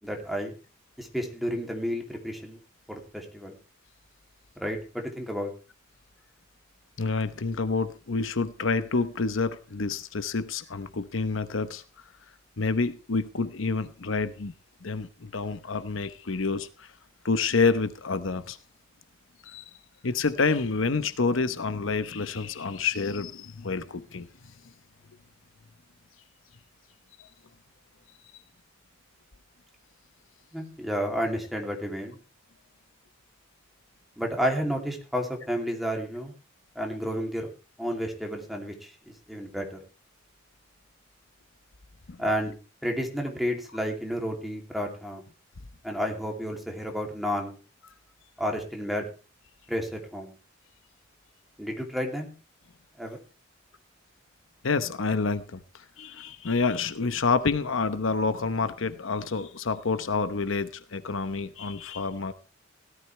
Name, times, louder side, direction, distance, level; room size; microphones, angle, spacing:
voice 1, 0.0-0.5 1.0-2.6 2.9-3.5 4.6-5.5 30.5-32.2 34.2-36.3 36.7-37.5 37.8-39.8 42.2-42.5 42.8-45.2 45.8-47.6 48.4-49.1 49.7-50.3 51.6-52.3 53.0-53.2, equal, ahead, 2.7 m, -31 dB
voice 2, 7.0-11.8 12.6-14.5 14.8-16.9 17.2-18.6 19.4-19.6 20.0-24.3 27.2-27.3 42.1-42.2 54.6-62.3, left 4 dB, 75° left, 0.9 m, -28 dB
17.5 x 13.0 x 3.3 m
head